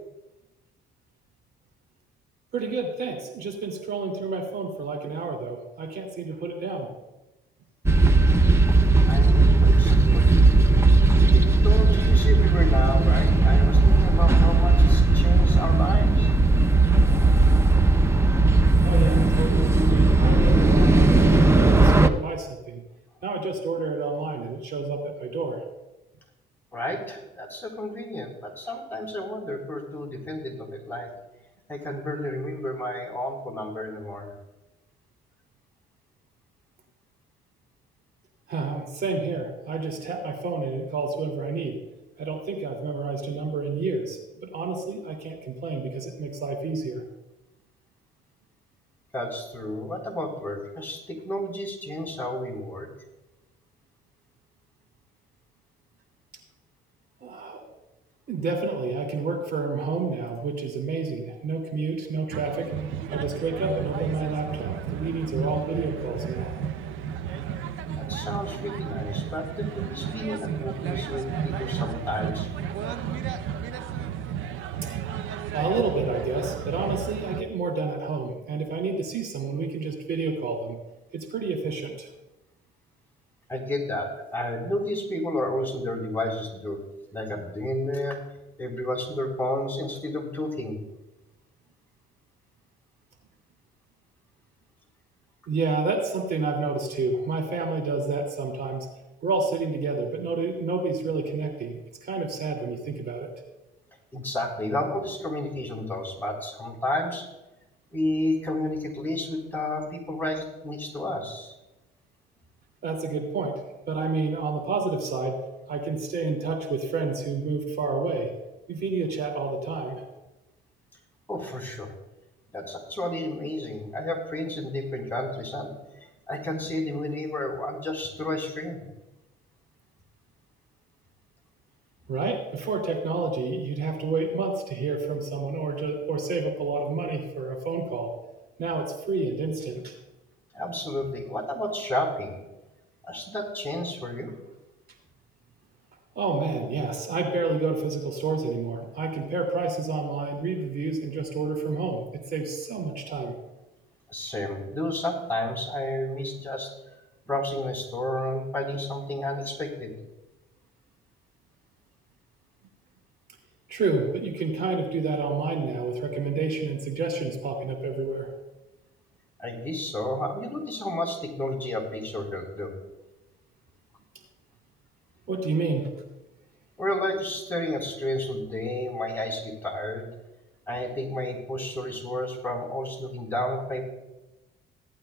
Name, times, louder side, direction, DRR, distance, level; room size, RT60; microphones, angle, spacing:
voice 1, 2.5-6.9 18.8-22.8 23.2-25.6 38.5-41.8 42.2-47.0 57.2-57.6 58.3-62.7 63.1-66.5 75.5-80.8 81.1-82.1 95.5-98.9 99.2-103.3 112.8-115.4 115.7-118.3 118.7-120.0 132.1-138.1 138.6-140.0 146.2-153.3 163.7-168.3 175.3-175.9, right 4 dB, 55° right, 2 dB, 2.5 m, -29 dB
sound 1, 7.9-22.1, right 2 dB, 15° right, 0.6 m, -17 dB
voice 2, 9.0-10.6 11.3-16.3 26.7-31.1 31.7-34.3 49.1-52.9 67.9-72.5 83.5-86.8 87.1-88.2 88.6-90.8 104.1-107.3 107.9-111.5 121.3-121.9 122.5-125.7 126.3-128.8 140.5-142.4 143.1-144.3 154.1-156.7 157.3-159.9 169.4-172.7 176.8-180.1 180.7-183.9, left 1 dB, 10° left, -1 dB, 3.8 m, -31 dB
sound 2, 62.3-77.4, right 8 dB, 85° right, 0.6 m, -33 dB
17.5 x 12.0 x 2.3 m, 1.0 s
cardioid pair, 90°, 20 cm